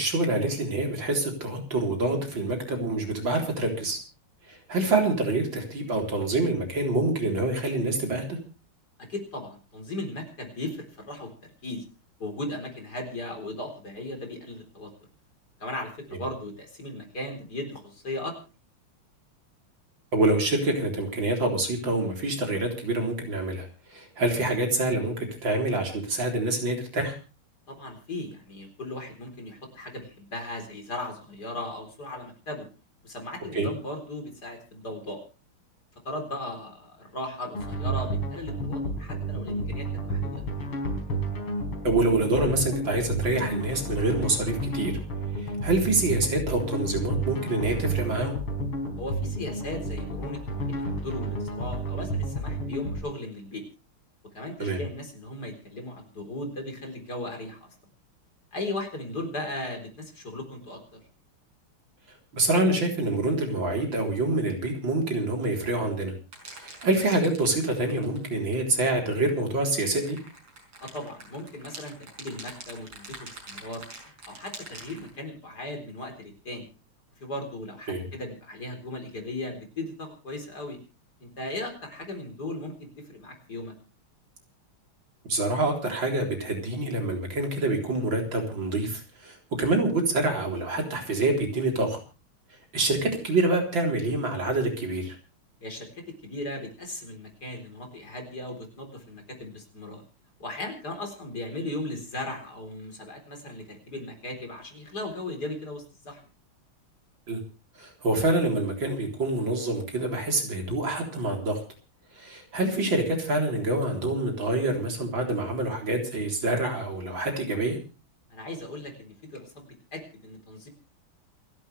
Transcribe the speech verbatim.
الشغل قالت لي إن هي بتحس بتوتر وضغط في المكتب ومش بتبقى عارفة تركز. هل فعلا تغيير ترتيب أو تنظيم المكان ممكن إن هو يخلي الناس تبقى أهدى؟ أكيد طبعًا، تنظيم المكتب بيفرق في الراحة والتركيز، ووجود أماكن هادية أو إضاءة طبيعية ده بيقلل التوتر، كمان على فكرة تمام. برضه تقسيم المكان بيدي خصوصية أكتر. طب ولو الشركة كانت إمكانياتها بسيطة ومفيش تغييرات كبيرة ممكن نعملها، هل في حاجات سهلة ممكن تتعمل عشان تساعد الناس إن هي ترتاح؟ طبعًا في يعني كل واحد ممكن يحط حاجة بيحبها زي زرعة صغيرة أو صورة على مكتبه، وسماعات الكتاب أوكي. برضه بتساعد في الضوضاء، فترات بقى الراحة القصيرة بتقلل التوتر حتى لو الإمكانيات كانت محدودة. طب ولو الإدارة مثلا كانت عايزة تريح الناس من غير مصاريف كتير، هل في سياسات أو تنظيمات ممكن إن هي تفرق معاهم؟ هو في سياسات زي مرونة مواعيد الحضور والانصراف أو مثلا السماح بيوم شغل من البيت، وكمان تشجيع تمام. الناس إن هم يتكلموا عن الضغوط ده بيخلي الجو أريح أصلا. أي واحدة من دول بقى بتناسب شغلكم أنتوا أكتر؟ بصراحة أنا شايف إن مرونة المواعيد أو يوم من البيت ممكن إن هم يفرقوا عندنا. هل في حاجات بسيطة تانية ممكن إن هي تساعد غير موضوع السياسات دي؟ أه طبعا ممكن مثلا ترتيب المكتب وتنظيفه باستمرار، أو حتى تغيير مكان القعاد من وقت للتاني. في برضه لو حاجة إيه. كده بيبقى عليها جمل إيجابية بتدي طاقة كويسة قوي. أنت إيه أكتر حاجة من دول ممكن تفرق معاك في يومك؟ بصراحة أكتر حاجة بتهديني لما المكان كده بيكون مرتب ونضيف، وكمان وجود زرع أو لو حتى تحفيزية بيديني طاقة. الشركات الكبيرة بقى بتعمل إيه مع العدد الكبير؟ هي الشركات الكبيرة بتقسم المكان لمناطق هادية وبتنظف المكاتب باستمرار، وأحيانا كمان أصلا بيعملوا يوم للزرع أو مسابقات مثلا لترتيب المكاتب عشان يخلقوا جو إيجابي كده وسط الزحمة. هو فعلا لما المكان بيكون منظم كده بحس بهدوء حتى مع الضغط. هل في شركات فعلا الجو عندهم متغير مثلا بعد ما عملوا حاجات زي الزرع أو لوحات إيجابية؟ أنا عايز أقول لك إن في دراسات بتأكد إن تنظيم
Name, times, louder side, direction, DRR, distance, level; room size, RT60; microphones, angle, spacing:
voice 1, 0.0-4.0 4.5-8.4 20.1-27.1 33.5-33.7 41.8-44.9 45.4-48.3 54.6-54.8 62.3-66.1 66.5-70.2 77.9-78.1 85.3-92.0 92.7-95.1 107.3-107.4 107.8-111.6 112.2-117.8, right 2 dB, 60° right, 2 dB, 4.5 m, -26 dB
voice 2, 9.0-11.8 12.2-14.9 15.6-18.3 27.7-32.7 33.0-35.2 36.0-40.4 49.0-53.6 54.3-57.7 58.5-61.0 70.8-76.7 77.2-80.8 81.2-83.8 95.6-100.0 100.4-106.2 118.3-120.7, left 1 dB, 45° left, 4 dB, 4.5 m, -37 dB
sound 1, 37.5-53.0, right 1 dB, 85° left, 4.8 m, -31 dB
sound 2, 66.3-68.3 69.8-75.1, right 2 dB, 80° right, 6.2 m, -44 dB
28.5 x 11.5 x 3.3 m, 0.33 s
omnidirectional pair, 2.4 m